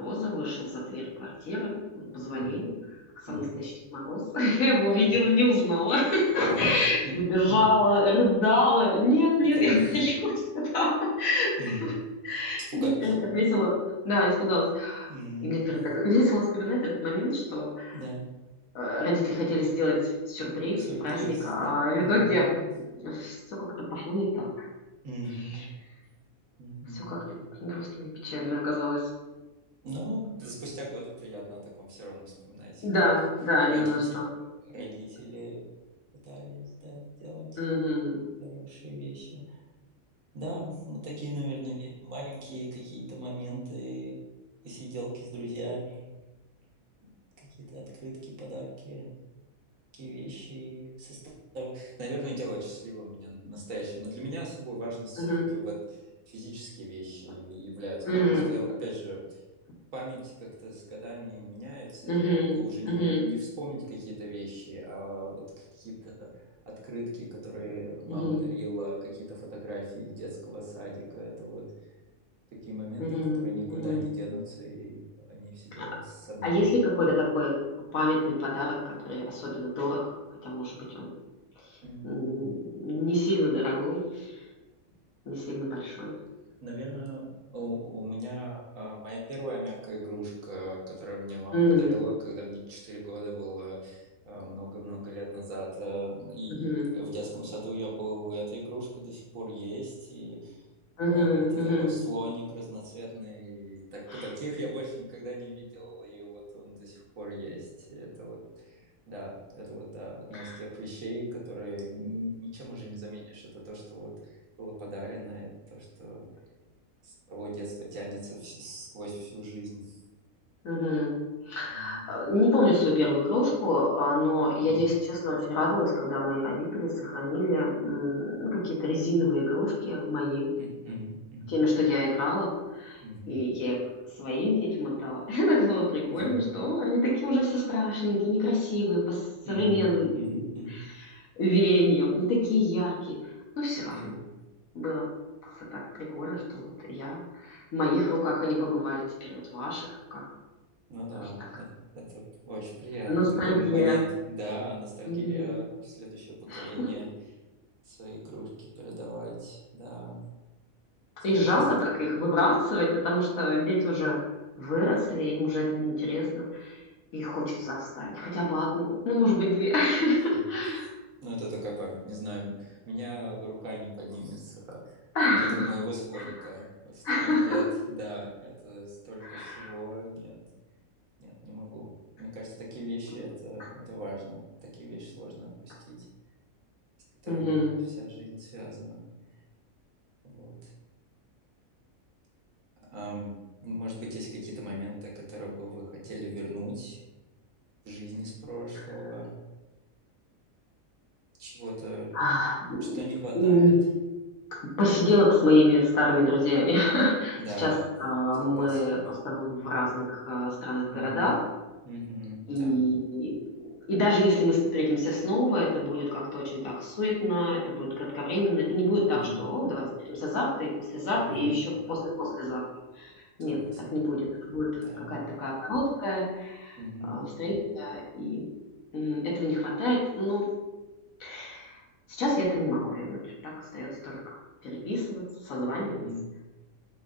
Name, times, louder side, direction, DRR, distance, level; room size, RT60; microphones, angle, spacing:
voice 1, 0.0-2.7 3.2-11.5 11.8-11.9 12.2-13.8 14.0-15.1 15.4-17.9 18.7-22.5 22.9-24.7 26.9-27.2 27.6-29.1 32.8-34.2 37.6-38.2 55.2-55.4 58.1-58.5 62.1-62.6 62.9-63.3 68.1-68.5 73.0-74.1 75.8-75.9 76.4-77.6 77.9-80.1 80.4-81.1 82.0-84.3 85.3-86.2 91.5-91.9 96.5-96.9 101.0-102.0 104.1-104.2 110.3-110.6 120.6-130.5 131.5-133.0 133.3-133.8 134.2-140.1 140.7-143.2 143.6-144.2 144.7-145.0 145.4-150.3 153.1-154.0 155.1-155.5 156.5-157.0 161.2-164.2 164.6-166.8 167.1-170.9 175.1-175.7 177.0-177.6 179.2-179.7 187.3-187.7 202.1-203.0 203.3-203.7 204.6-211.4 212.5-213.3 213.9-222.6 223.0-223.1 223.4-223.6 223.9-224.8 225.1-226.8 227.1-228.5 228.9-230.5 231.2-231.8 232.1-236.0, left 1 dB, 75° left, -3 dB, 1.3 m, -27 dB
voice 2, 9.5-10.0 11.6-11.9 12.6-13.1 15.1-15.7 17.9-18.3 20.8-22.7 25.0-25.7 26.6-27.5 29.8-32.9 33.7-34.2 34.6-35.6 36.2-37.6 38.4-39.4 40.3-44.2 44.6-46.1 47.7-49.1 49.9-59.4 59.9-66.3 66.7-71.6 72.7-76.7 81.8-82.5 86.6-87.3 87.5-100.6 101.1-101.5 101.8-114.1 114.6-116.3 117.0-120.0 121.7-122.1 124.6-124.8 130.5-131.5 133.0-133.5 136.0-136.4 139.4-139.8 140.1-140.8 143.9-144.2 150.9-151.7 151.9-157.1 157.8-160.2 161.4-161.7 171.2-175.0 175.2-180.4 181.2-181.9 182.2-186.1 187.2-189.1 190.2-190.7 192.9-197.0 197.8-199.3 201.4-202.1 202.8-203.7 207.4-207.8 208.4-209.0 210.9-211.3 211.8-212.8 219.0-219.4 221.2-221.7 223.5-223.9 224.7-225.2 226.8-227.2 235.8-236.3, right 1 dB, 75° right, -3 dB, 1.2 m, -39 dB
4.3 x 2.3 x 2.4 m, 1.1 s
omnidirectional pair, 1.5 m